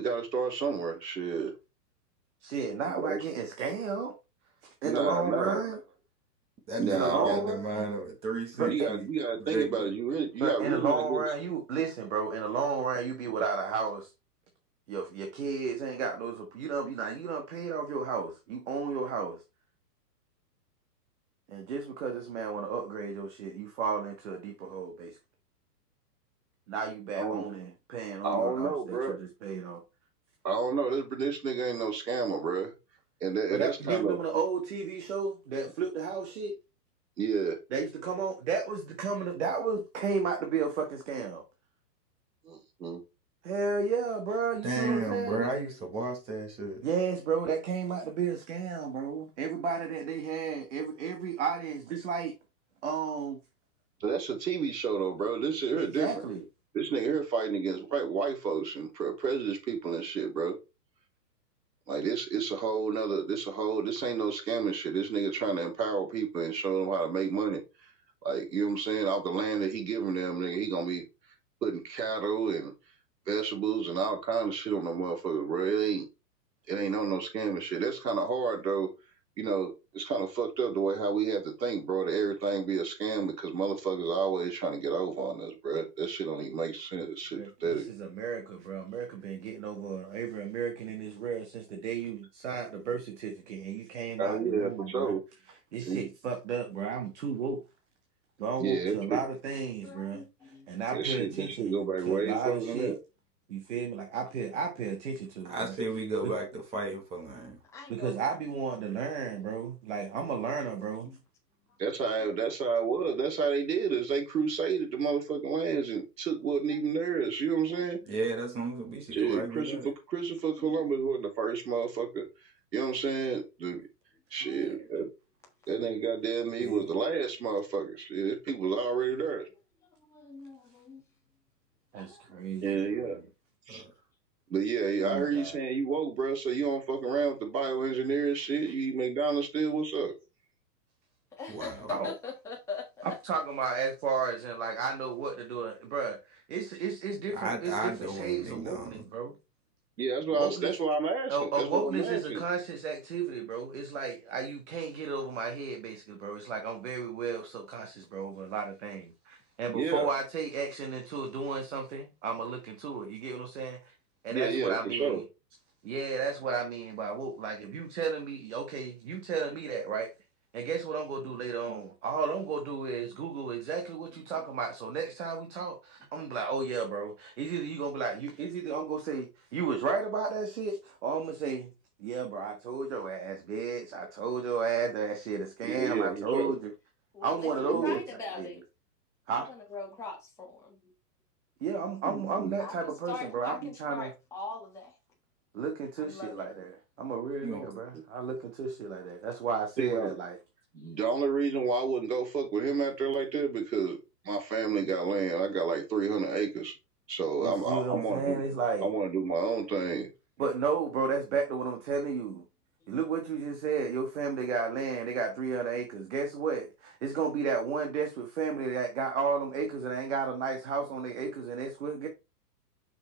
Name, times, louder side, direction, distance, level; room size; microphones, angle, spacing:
voice 1, 0.0-1.5 2.9-3.2 4.8-5.6 6.8-7.4 8.7-11.2 27.1-27.4 28.2-29.2 30.4-32.7 33.2-34.2 37.2-37.6 42.4-43.0 54.0-56.1 56.7-60.6 61.9-67.6 68.2-71.0 71.6-72.7 73.3-76.1 76.7-78.9 79.4-87.9 94.2-95.2 95.9-96.1 98.6-99.2 100.9-103.0 111.8-118.0 119.1-122.3 122.7-123.9 124.3-125.1 125.7-129.5 132.6-133.2 133.7-133.8 134.5-140.1 150.0-152.4 159.7-160.1 164.3-165.2 185.6-186.5 187.7-188.0 192.0-192.6 199.8-200.2 200.7-204.0 204.2-206.7 207.1-208.4 208.8-210.1, right 5 dB, 90° right, 3.4 m, -30 dB
voice 2, 2.4-4.1 4.6-5.8 6.9-7.9 8.6-8.9 10.4-14.1 14.9-19.4 21.5-25.2 26.7-29.8 33.5-36.6 37.7-41.4 43.4-45.5 46.8-52.3 52.8-53.4 55.7-56.4 87.4-95.1 95.7-97.6 98.4-101.8 102.0-102.9 103.5-105.8 106.2-106.3 107.9-111.1 131.9-133.2 135.0-135.6 138.7-138.8 141.9-142.1 143.0-149.3 150.4-150.8 151.3-163.9 164.2-165.2 165.8-170.1 170.5-181.7 182.0-186.7 187.2-188.0 188.4-188.5 189.3-189.5 191.6-194.1 195.5-200.4 207.4-208.9 210.4-212.4 212.9-222.1, right 5 dB, 45° right, 1.6 m, -33 dB
voice 3, 6.7-9.0 9.3-9.9 44.6-46.9 105.4-107.6 118.1-119.9 124.6-124.7 126.6-126.8 133.7-133.9 141.5-141.9 147.3-149.0 197.4-197.7, right 3 dB, 10° right, 1.2 m, -34 dB
voice 4, 99.8-101.2 107.7-108.4 111.0-111.2 112.2-112.3 116.7-116.8 117.7-118.1 120.6-120.7 124.5-124.8 130.1-131.0 131.9-132.2 141.3-143.1 143.6-143.7 164.8-164.9 187.1-188.6 189.3-190.9 192.6-192.8 193.1-194.9 196.0-196.5 200.8-201.0 212.8-212.9, left 4 dB, 5° left, 1.4 m, -42 dB
7.0 x 6.1 x 3.2 m
hypercardioid pair, 165°, 49 cm